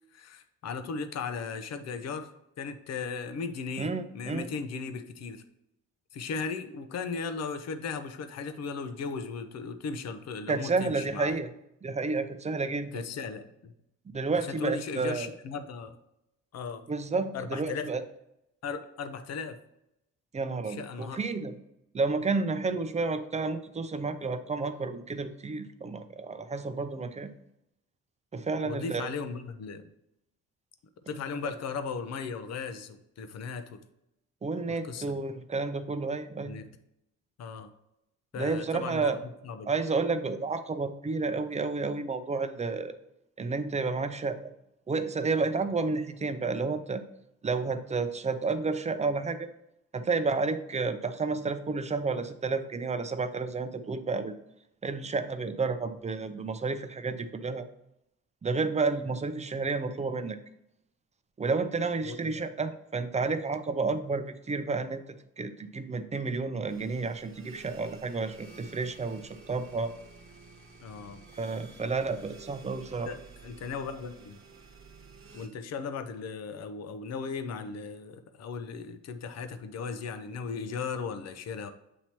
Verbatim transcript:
على طول يطلع على شقة إيجار، كانت آه، مية جنيه امم م- امم ميتين جنيه بالكتير في شهري. وكان يلا شوية ذهب وشوية حاجات ويلا وتتجوز وت- وتمشي كانت الأمور سهلة، تمشي دي معاك. حقيقة، دي حقيقة كانت سهلة كانت جدا. سهلة. دلوقتي عشان تولي ش- بقت إيجار ش- آه، النهاردة اه بالظبط دلوقتي أربعة آلاف. بقت. أربعة آلاف يا نهار أبيض. شقة وفي النهاردة. ده، لو مكان حلو شوية وبتاع ممكن توصل معاك لأرقام أكبر من كده بكتير، لما على حسب برضو المكان. ففعلا وضيف ال... عليهم بقى ال- ضيف عليهم بقى الكهرباء والمية والغاز والتليفونات وال- والنت والقصة دي والكلام ده كله، أيوه أيوه. والنت. اه. ده هي بصراحة، فطبعا أمور صعبة. عايز أقول لك بقت عقبة كبيرة أوي أوي أوي موضوع ال... إن أنت يبقى معاك شقة. وهي هي بقت عقبة من ناحيتين بقى، اللي هو أنت لو هت... هتأجر شقة ولا حاجة، هتلاقي بقى عليك بتاع خمس تلاف كل شهر، ولا ستة آلاف جنيه، ولا سبعة آلاف زي ما أنت بتقول بقى بال... الشقة بإيجارها ب... بمصاريف الحاجات دي كلها. ده غير بقى المصاريف الشهرية المطلوبة منك. ولو أنت ناوي تشتري شقة، فأنت عليك عقبة أكبر بكتير بقى، إن أنت تك... تجيب من اتنين مليون جنيه عشان تجيب شقة ولا حاجة، عشان تفرشها وتشطبها. اه. ف... فلا لا بقت صعبة أوي بصراحة. لا انت ناوي بقى، وانت ان شاء الله بعد ال او او ناوي ايه مع ال او ال- تبدا حياتك في الجواز، يعني ناوي ايجار ولا شراء؟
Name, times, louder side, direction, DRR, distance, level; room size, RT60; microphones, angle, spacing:
voice 1, 0.1-2.3 2.6-5.4 6.1-11.4 12.9-13.7 14.5-16.0 16.5-16.8 17.3-17.9 18.6-19.6 20.7-21.2 28.6-29.9 31.1-33.8 34.7-35.2 36.4-36.6 37.4-37.7 38.3-39.1 39.4-39.7 62.0-62.4 70.8-71.2 73.0-74.4 75.3-81.7, left 5 dB, 60° left, 9 dB, 0.7 m, -37 dB
voice 2, 3.8-4.5 10.5-11.5 11.8-13.0 14.1-15.3 16.9-18.0 20.3-21.6 21.9-27.3 28.3-29.1 34.4-36.6 38.4-39.2 39.7-42.9 43.4-44.4 44.9-47.0 47.4-49.5 49.9-54.4 54.8-57.7 58.4-60.4 61.4-65.0 65.4-69.9 71.4-73.1, right 4 dB, 20° right, 9 dB, 0.6 m, -31 dB
sound 1, 66.7-75.5, right 3 dB, 45° right, 1.1 m, -52 dB
8.2 x 3.0 x 4.3 m, 0.82 s
cardioid pair, 90°, 30 cm